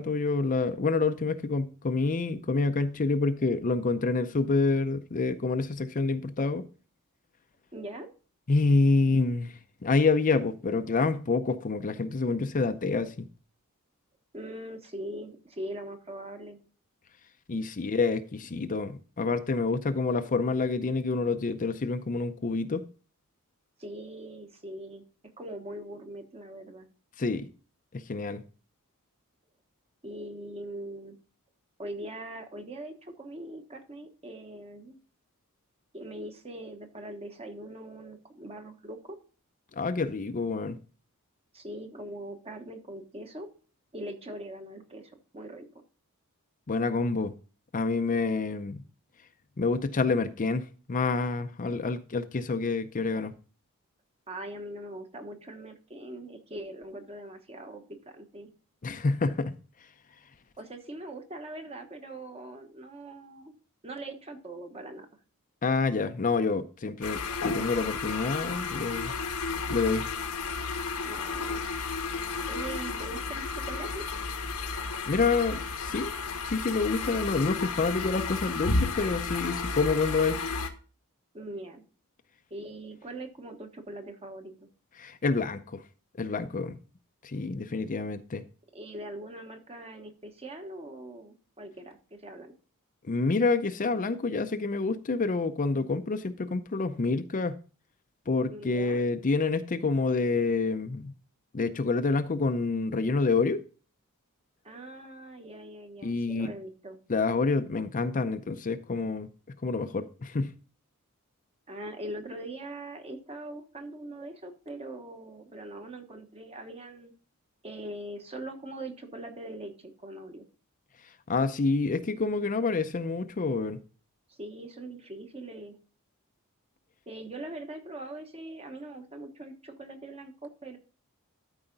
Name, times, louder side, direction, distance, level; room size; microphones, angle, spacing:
voice 1, 0.0-6.6 8.5-13.1 17.5-22.8 27.2-27.5 28.1-28.4 39.8-40.8 46.7-47.3 47.7-48.8 49.6-53.3 58.8-59.5 65.6-69.1 69.7-70.0 75.1-76.1 76.4-80.4 85.0-85.8 86.2-86.8 87.2-88.4 93.1-97.6 98.3-101.1 101.5-103.6 106.0-106.5 107.1-109.3 109.6-110.5 121.3-123.8, left 3 dB, 35° left, 0.5 m, -27 dB
voice 2, 7.7-8.1 14.3-16.6 23.8-25.0 25.4-26.9 30.0-31.2 31.8-35.0 35.9-39.2 41.5-43.5 43.9-45.8 54.3-58.5 60.6-63.5 63.8-65.1 71.1-71.6 72.5-74.1 81.3-81.8 82.5-84.6 88.7-92.5 98.5-99.0 104.6-107.0 111.7-117.1 117.6-120.5 124.3-125.8 127.1-130.8, right 1 dB, 30° right, 1.2 m, -41 dB
sound 1, 67.0-80.7, left 4 dB, 90° left, 1.2 m, -32 dB
12.5 x 4.9 x 3.9 m
head